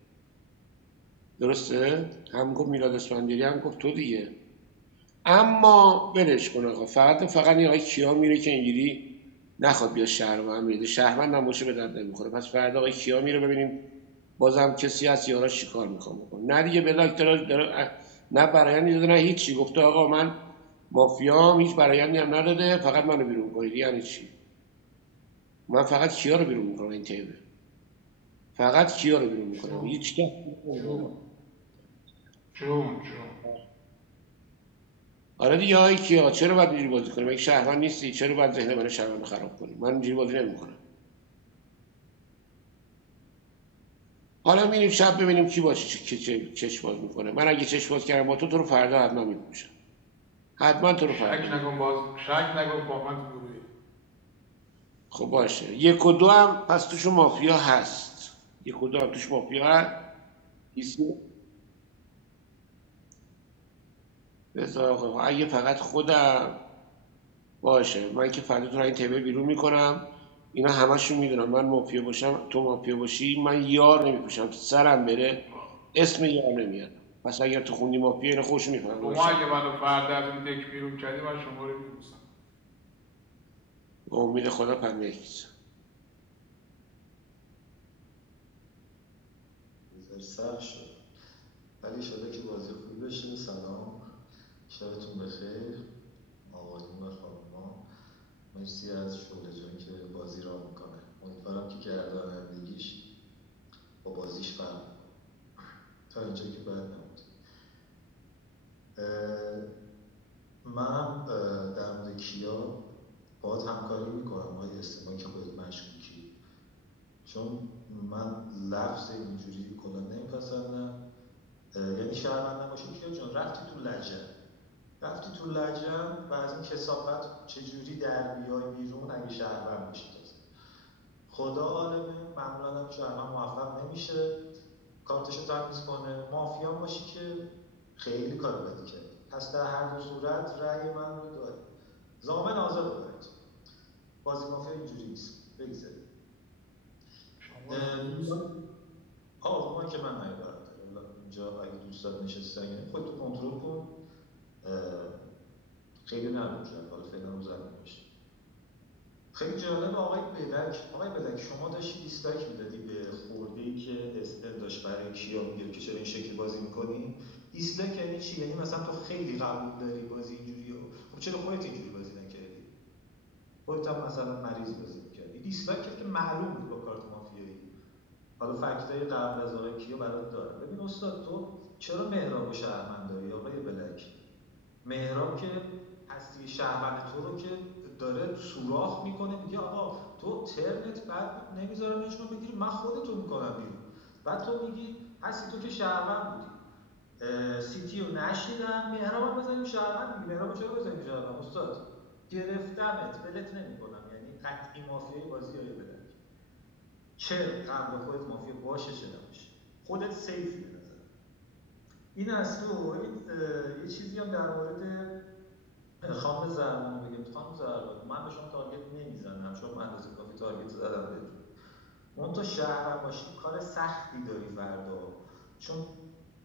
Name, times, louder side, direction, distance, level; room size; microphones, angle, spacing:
voice 1, 1.4-4.3 5.2-9.0 9.6-13.8 14.4-18.0 18.3-20.4 20.9-24.3 25.7-27.4 28.6-31.1 33.4-33.6 35.4-40.7 44.4-49.7 50.6-51.6 55.1-58.1 58.7-60.1 60.8-61.1 64.5-66.6 67.6-70.1 70.5-75.4 75.9-76.9 77.2-79.4 84.1-85.5, right 6 dB, 70° right, 0.4 m, -23 dB
voice 2, 30.8-31.1 32.5-33.3 51.1-53.6 75.5-75.7 79.0-82.1 147.5-147.9, left 1 dB, 10° right, 1.1 m, -30 dB
voice 3, 89.9-90.7 91.1-91.3 91.8-95.8 96.4-98.2 98.5-102.9 104.0-104.8 105.6-105.8 106.1-107.1 107.4-107.6 109.0-109.6 110.6-112.7 113.4-116.2 117.3-117.6 117.9-120.9 121.7-124.3 125.0-127.2 127.5-130.9 131.3-134.3 135.1-137.4 138.0-139.0 139.3-141.5 142.2-143.1 143.7-143.8 144.3-145.3 145.6-145.9 147.1-147.3 147.7-148.4 149.4-153.8 154.6-155.3 156.1-158.0 159.3-172.6 173.7-177.6 178.4-181.4 181.8-184.1 184.8-185.6 186.1-194.9 195.2-196.5 197.2-201.7 202.3-206.0 207.2-209.5 209.9-211.0 212.1-215.1 216.0-221.2 221.6-221.8 222.2-225.8, left 2 dB, 75° left, 2.1 m, -36 dB
11.5 x 4.4 x 7.3 m
head